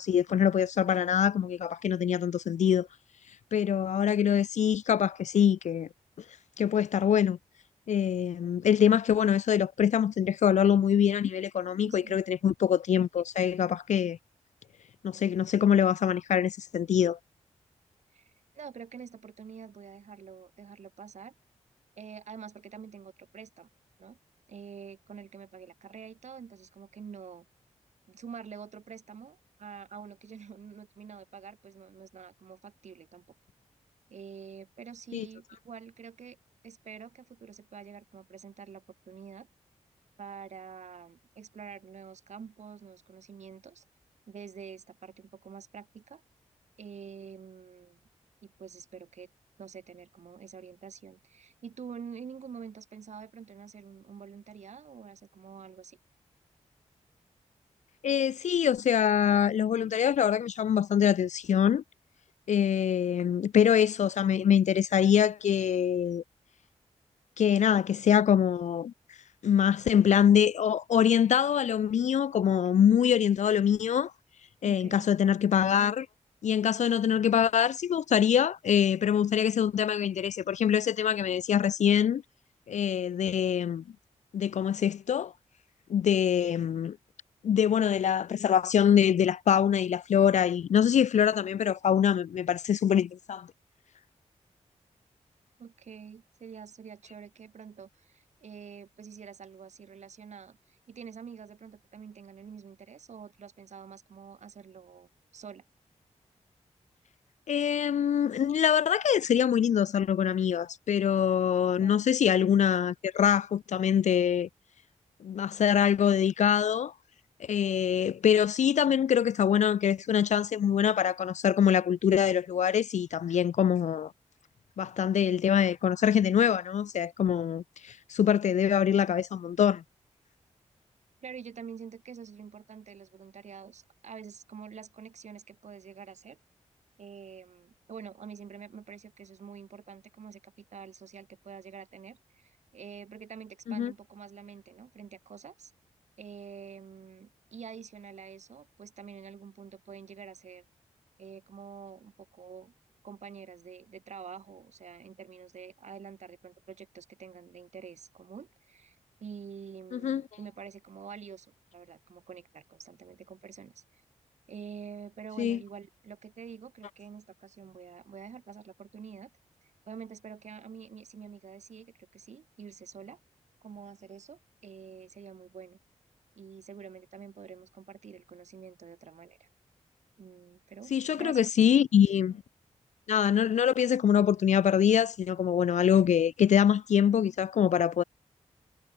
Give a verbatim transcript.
y después no lo podías usar para nada, como que capaz que no tenía tanto sentido. Pero ahora que lo decís, capaz que sí, que, que puede estar bueno. Eh, el tema es que, bueno, eso de los préstamos tendrías que evaluarlo muy bien a nivel económico y creo que tenés muy poco tiempo, o sea, que capaz que no sé, no sé cómo lo vas a manejar en ese sentido. No, creo que en esta oportunidad voy a dejarlo, dejarlo pasar. Eh, además, porque también tengo otro préstamo, ¿no? Eh, con el que me pagué la carrera y todo, entonces como que no sumarle otro préstamo a, a uno que yo no, no he terminado de pagar, pues no, no es nada como factible tampoco. Eh, pero Sí, sí, total. igual creo que espero que a futuro se pueda llegar como a presentar la oportunidad para explorar nuevos campos, nuevos conocimientos desde esta parte un poco más práctica. em, y pues espero que, no sé, tener como esa orientación. ¿Y tú en, en ningún momento has pensado de pronto en hacer un, un voluntariado o hacer como algo así? Eh, sí, o sea, los voluntariados la verdad que me llaman bastante la atención, eh, pero eso, o sea, me, me interesaría que, que nada, que sea como más en plan de o- orientado a lo mío, como muy orientado a lo mío, eh, en caso de tener que pagar. Y en caso de no tener que pagar, sí me gustaría, eh, pero me gustaría que sea un tema que me interese. Por ejemplo, ese tema que me decías recién, eh, de, de cómo es esto, de, de bueno, de la preservación de, de la fauna y la flora, y no sé si es flora también, pero fauna me, me parece súper interesante. Ok, sería, sería chévere que de pronto eh, pues hicieras algo así relacionado. ¿Y tienes amigas de pronto que también tengan el mismo interés o lo has pensado más como hacerlo sola? Em, la verdad que sería muy lindo hacerlo con amigas, pero no Claro. sé si alguna querrá justamente hacer algo dedicado. Eh, pero sí también creo que está bueno, que es una chance muy buena para conocer como la cultura de los lugares y también como bastante el tema de conocer gente nueva, ¿no? O sea, es como súper te debe abrir la cabeza un montón. Claro, y yo también siento que eso es lo importante de los voluntariados. A veces como las conexiones que puedes llegar a hacer. eh, bueno, a mí siempre me, me pareció que eso es muy importante, como ese capital social que puedas llegar a tener, eh, porque también te expande Ujú. un poco más la mente, ¿no? Frente a cosas. Em, y adicional a eso, pues también en algún punto pueden llegar a ser eh, como un poco compañeras de, de trabajo, o sea, en términos de adelantar de pronto proyectos que tengan de interés común y, Ujú. y me parece como valioso, la verdad, como conectar constantemente con personas. Eh, pero bueno, Sí. igual lo que te digo, creo que en esta ocasión voy a, voy a dejar pasar la oportunidad. Obviamente espero que a, a mí, mi- si mi amiga decide, que creo que sí, irse sola, cómo hacer eso, eh, sería muy bueno. Y seguramente también podremos compartir el conocimiento de otra manera. Mm, pero bueno, Sí, yo creo que gracias. sí, y nada, no, no lo pienses como una oportunidad perdida, sino como, bueno, algo que, que te da más tiempo quizás como para poder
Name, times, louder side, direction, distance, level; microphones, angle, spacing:
voice 1, 0.0-2.9 3.5-5.9 6.6-7.4 7.9-14.2 15.0-17.2 35.1-35.3 58.0-61.8 62.5-66.2 67.4-69.2 69.4-74.1 74.6-76.1 76.4-82.2 82.7-83.8 84.3-85.3 85.9-87.0 87.4-93.5 107.5-114.5 115.2-116.9 117.4-124.1 124.8-129.8 143.7-143.9 159.9-160.2 165.4-165.6 180.9-182.4 183.1-188.0, left 9 dB, 70° left, 0.5 m, -24 dB
voice 2, 11.8-12.2 18.1-18.3 18.6-21.3 22.0-23.7 24.0-24.2 24.5-27.4 28.1-33.2 34.1-36.4 36.6-39.5 40.2-43.8 44.3-46.2 46.8-48.0 48.4-49.3 49.6-56.0 74.6-75.1 95.6-105.6 111.8-112.1 131.2-136.4 137.0-145.7 146.2-150.6 151.2-152.7 153.0-163.8 164.5-169.3 169.6-173.2 173.6-175.8 176.4-179.5 180.2-181.5, right 7 dB, 70° right, 1.9 m, -47 dB
wide cardioid pair, 120°, 12 cm